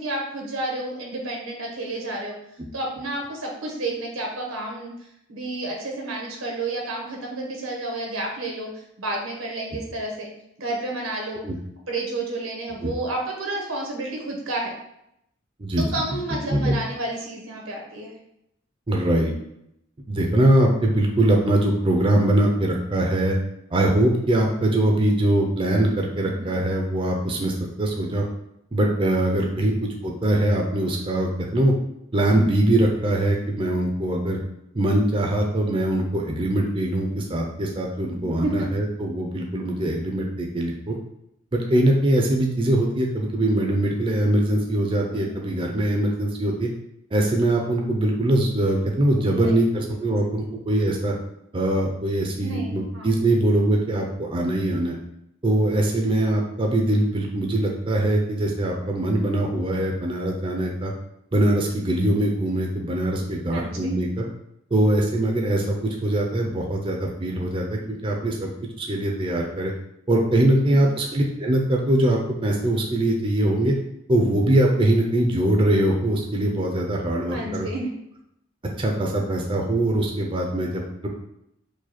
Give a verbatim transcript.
कि आप खुद जा रहे हो, इंडिपेंडेंट अकेले जा रहे हो, तो अपना आपको सब कुछ देखना है कि आपका काम भी अच्छे से मैनेज कर लो या काम खत्म करके चल जाओ या गैप ले लो, बाद में कर लेंगे इस तरह से। घर पे मना लो, जी, कपड़े जो-जो लेने हैं वो आपका पूरा रिस्पॉन्सिबिलिटी खुद का है। जी, तो जी। कम मतलब देखो मनाने वाली चीज़ यहाँ पे आती है। राइट। देखो ना आपने बिल्कुल अपना जो प्रोग्राम बना के रखा है, आई होप कि आपका जो अभी जो प्लान करके रखा है वो आप उसमें सक्सेस हो जाओ। बट अगर कहीं कुछ होता है आपने उसका कहते हैं ना वो प्लान बी भी रखा है कि मैं उनको अगर मन चाहा तो मैं उनको एग्रीमेंट ले लूँ कि साथ के साथ जो उनको आना है तो वो बिल्कुल मुझे एग्रीमेंट दे के लिखो। बट कहीं न कहीं ऐसी भी चीज़ें होती है, कभी-कभी मेडि मेडिकल इमरजेंसी हो जाती है, कभी घर में इमरजेंसी होती है। ऐसे में आप उनको बिल्कुल ना ज़ कहते हैं ना वो जबर नहीं कर सकते हो, आप उनको कोई ऐसा अ, कोई ऐसी नहीं, म हाँ। चीज़ नहीं बोलोगे कि आपको आना ही आना है। तो ऐसे में आपका भी दिल बिल मुझे लगता है कि जैसे आपका मन बना हुआ है बनारस जाने का, बनारस की गलियों में घूमने के, बनारस के हाँ घाट जी। घूमने का, तो ऐसे में अगर ऐसा कुछ हो जाता है, बहुत ज़्यादा फ़ील हो जाता है क्योंकि आपने सब कुछ उसके लिए तैयार करा है और कहीं न कहीं आप उसके लिए मेहनत करते हो, जो आपको पैसे उसके लिए चाहिए होंगे, तो वो भी आप कहीं न कहीं जोड़ रहे हो, उसके लिए बहुत ज़्यादा हार्ड वर्क हाँ कर जी। अच्छा खासा पैसा हो और उसके बाद में जब ट्रिप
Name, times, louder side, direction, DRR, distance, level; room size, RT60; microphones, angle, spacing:
voice 1, 0.0-2.3 2.7-4.9 5.3-8.7 9.0-10.3 10.6-11.4 11.9-14.7 15.8-18.1 26.2-26.6 29.3-29.4 38.1-38.5 45.0-45.6 49.3-49.9 52.4-53.1 55.9-56.1 63.5-63.9 70.6-70.8 77.3-77.9, right 2 dB, 90° right, 0 dB, 1.2 m, -31 dB
voice 2, 18.9-19.3 20.1-23.4 23.7-28.2 28.7-31.7 32.1-34.4 34.7-41.0 41.5-46.7 47.1-51.2 51.5-54.9 55.4-60.9 61.3-64.3 64.7-68.5 68.8-69.7 70.1-73.7 74.1-77.7 78.8-81.1, right 1 dB, 25° right, 0 dB, 0.5 m, -22 dB
4.8 x 2.3 x 4.2 m, 0.79 s
head